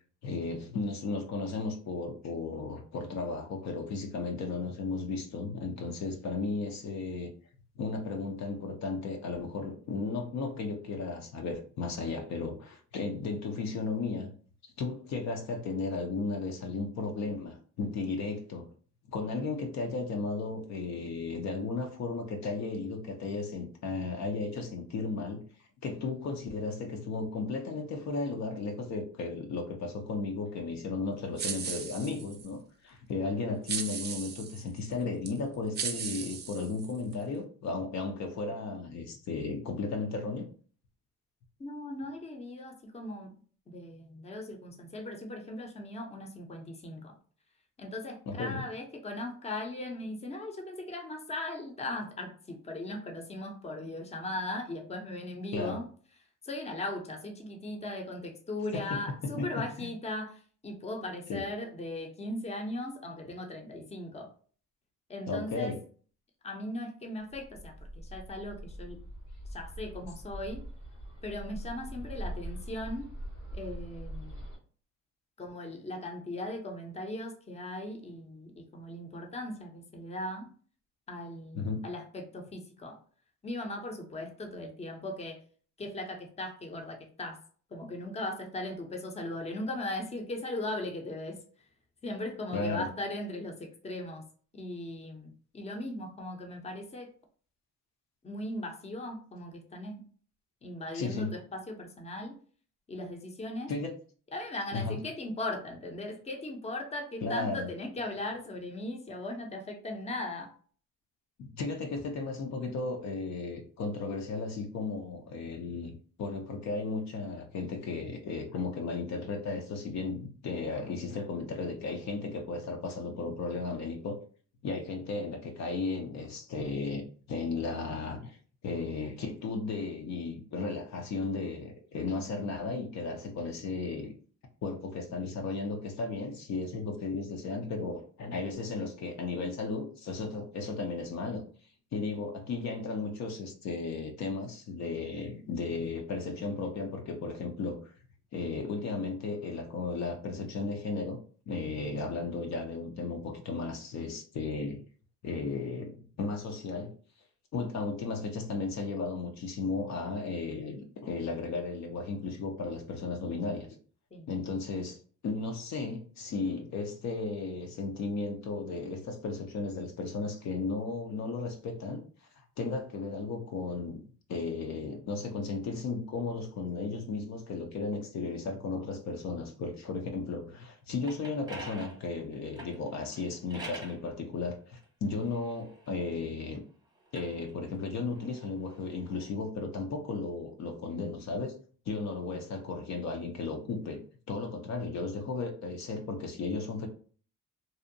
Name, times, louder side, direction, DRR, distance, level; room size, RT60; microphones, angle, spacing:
voice 1, 0.2-7.3 7.8-14.3 14.8-18.7 19.1-25.4 25.8-40.5 48.3-48.6 55.5-55.8 58.7-59.0 59.2-59.5 59.8-59.9 61.3-61.4 65.3-65.8 81.5-81.9 92.5-92.9 100.9-101.3 103.7-103.9 104.7-105.0 107.2-107.7 111.4-124.2 124.6-127.0 127.3-128.4 128.6-134.1 134.6-141.4 141.9-147.8 148.3-151.2 151.5-154.8 155.2-156.9 157.5-163.7 164.3-172.0 172.6-174.0 174.3-186.6 187.1-191.5 191.9-194.0 194.3-196.9, left 4 dB, 65° left, 3 dB, 0.6 m, -35 dB
sound 1, 31.4-32.5 33.7-34.6 35.3-35.4 35.8-37.1, right 7 dB, 35° right, 0.4 m, -36 dB
voice 2, 41.6-43.3 43.7-47.1 47.8-55.9 56.4-64.3 65.1-65.7 66.4-69.0 69.5-70.6 71.2-73.1 73.5-74.4 75.4-80.5 81.1-83.0 83.4-85.4 85.8-87.4 87.7-91.4 92.0-94.2 94.5-97.1 98.2-100.0 100.6-102.3 102.9-103.7 104.3-110.5 164.1-164.3 192.3-192.4, left 1 dB, 20° left, 3 dB, 0.6 m, -38 dB
Bird, 67.3-74.6, equal, 90° left, 1.2 m, -42 dB
sound 2, 180.8-184.0 184.8-186.5 187.0-189.3, right 1 dB, 15° right, 0.8 m, -47 dB
2.6 x 2.0 x 2.6 m, 0.43 s
cardioid pair, 90°, 30 cm